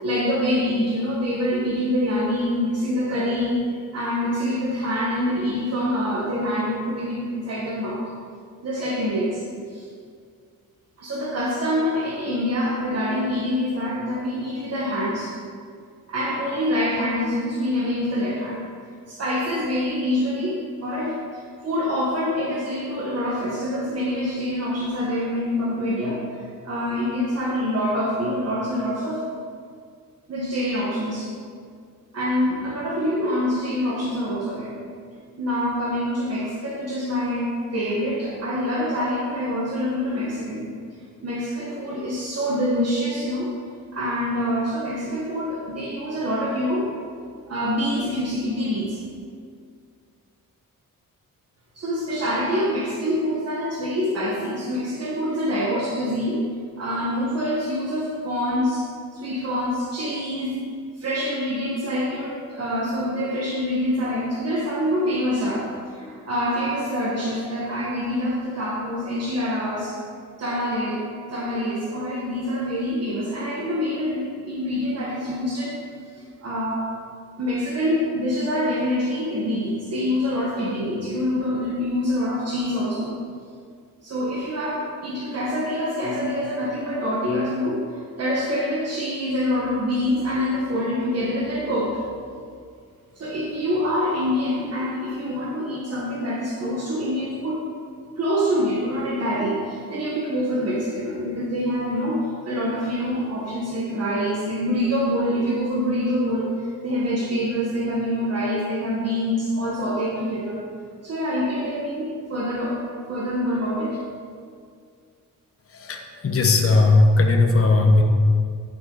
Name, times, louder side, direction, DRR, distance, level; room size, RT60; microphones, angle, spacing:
voice 1, 0.0-3.6 3.9-8.0 8.6-9.4 9.7-9.9 11.0-15.3 16.1-18.6 19.1-29.2 30.3-31.3 32.1-34.8 35.4-40.7 41.2-43.5 43.9-46.9 47.5-49.0 51.7-56.4 56.8-60.6 61.0-70.0 70.4-75.8 76.4-76.9 77.4-83.1 84.0-92.0 93.2-97.6 98.1-110.6 111.0-112.8 113.1-114.0, equal, 45° right, -5 dB, 1.5 m, -25 dB
voice 2, 115.9-118.0, left 3 dB, 40° left, 3 dB, 1.0 m, -17 dB
9.4 x 8.1 x 4.0 m, 2.2 s
wide cardioid pair, 165°, 34 cm